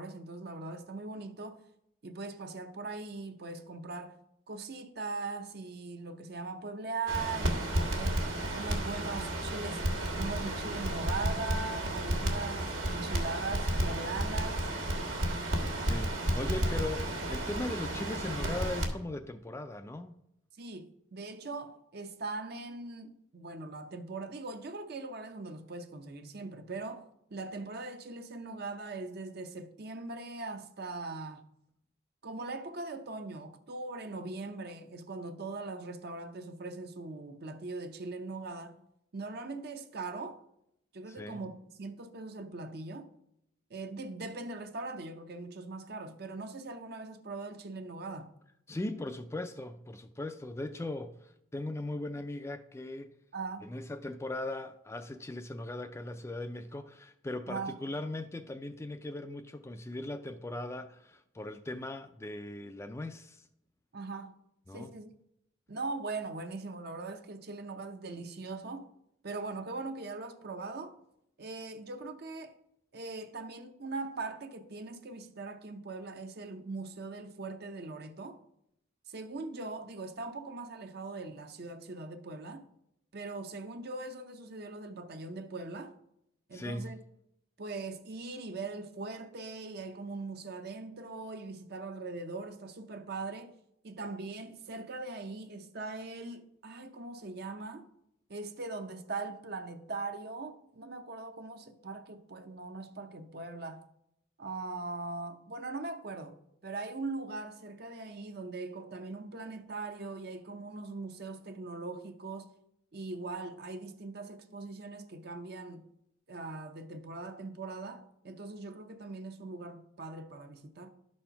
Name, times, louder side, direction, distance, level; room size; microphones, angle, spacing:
voice 1, 0.0-1.6 2.0-4.2 4.5-14.7 20.6-31.4 32.2-38.8 39.1-40.4 40.9-43.1 43.7-48.3 53.3-53.7 57.5-57.8 63.9-64.4 64.7-65.1 65.7-68.9 69.2-71.0 71.4-72.6 72.9-78.4 79.1-82.7 83.1-85.9 86.5-87.0 87.6-93.5 93.8-97.9 98.3-103.8 104.4-106.4 106.6-112.5 112.9-115.8 116.3-120.9, right 3 dB, 50° right, 0.6 m, -40 dB
Crackle, 7.1-18.9, right 1 dB, 85° right, 1.6 m, -32 dB
voice 2, 15.8-20.2 41.1-41.4 48.7-53.1 53.6-63.5 64.7-64.9 86.5-86.9, left 2 dB, 15° left, 0.3 m, -39 dB
11.5 x 4.3 x 5.6 m
head